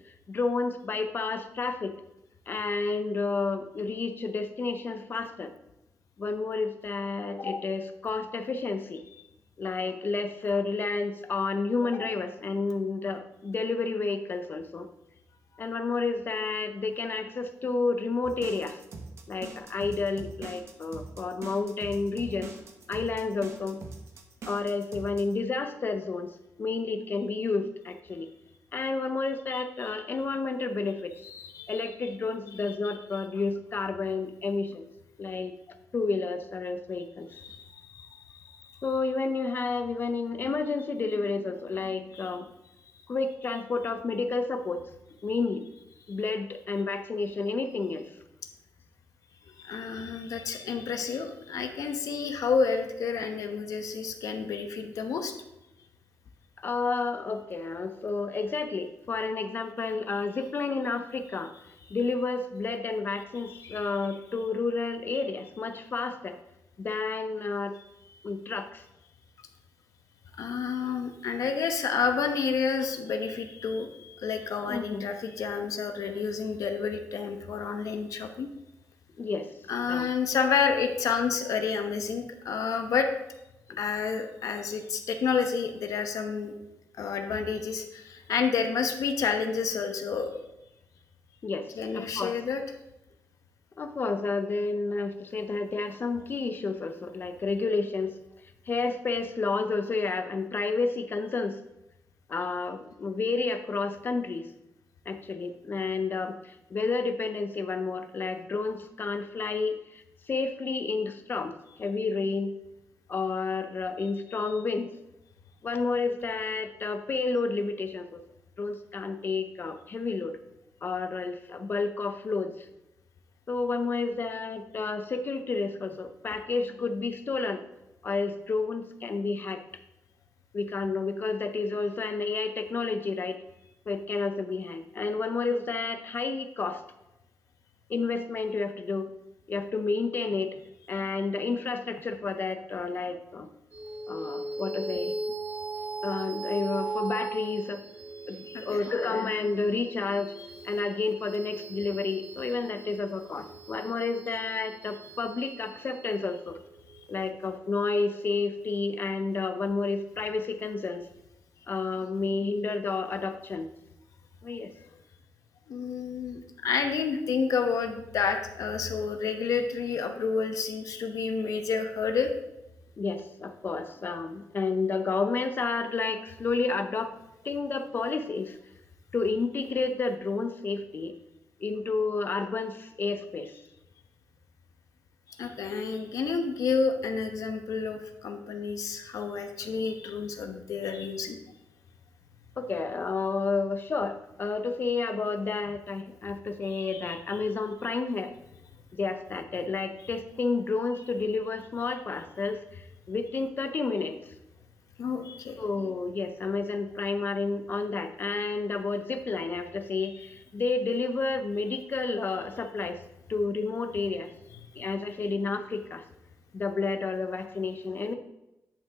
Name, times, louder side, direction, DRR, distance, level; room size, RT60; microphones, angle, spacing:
voice 1, 0.3-2.0 2.5-5.5 6.2-9.0 9.6-14.9 15.6-18.8 19.3-22.6 22.9-23.8 24.4-28.3 28.7-31.2 31.7-34.9 35.2-37.3 38.8-42.5 43.1-44.9 45.2-45.7 46.1-48.2 56.6-61.5 61.9-66.4 66.8-67.8 68.2-68.9 74.7-75.1 79.2-79.5 79.9-80.1 83.7-83.8 91.4-92.4 93.8-98.2 98.7-101.6 102.3-104.5 105.1-112.5 113.1-114.9 115.6-118.2 118.6-120.4 120.8-122.7 123.5-127.6 128.0-129.6 130.5-133.4 133.9-136.8 137.9-139.1 139.5-140.6 140.9-143.5 144.1-145.1 146.0-147.8 148.3-150.3 150.6-156.6 157.1-161.1 161.7-163.7 164.4-164.7 173.0-177.1 177.4-178.6 179.1-181.2 181.6-183.6 192.6-198.3 198.9-204.3 205.6-213.0 213.3-214.3 214.7-216.0 216.5-218.1, left 4 dB, 40° left, 9 dB, 0.6 m, -30 dB
sound 1, 18.2-25.3, right 4 dB, 55° right, 0.9 m, -43 dB
voice 2, 31.2-31.8 32.8-33.2 37.3-38.8 42.1-42.3 49.5-55.3 63.4-63.9 70.4-78.5 79.7-83.1 83.8-86.5 87.0-90.3 91.8-92.6 148.5-148.8 165.7-172.3 185.4-191.4 196.7-197.1 205.0-205.6, left 6 dB, 90° left, 6 dB, 0.9 m, -30 dB
sound 2, 143.7-158.5, right 3 dB, 30° right, 1.1 m, -39 dB
10.0 x 5.8 x 3.5 m, 0.91 s
wide cardioid pair, 165°, 6 cm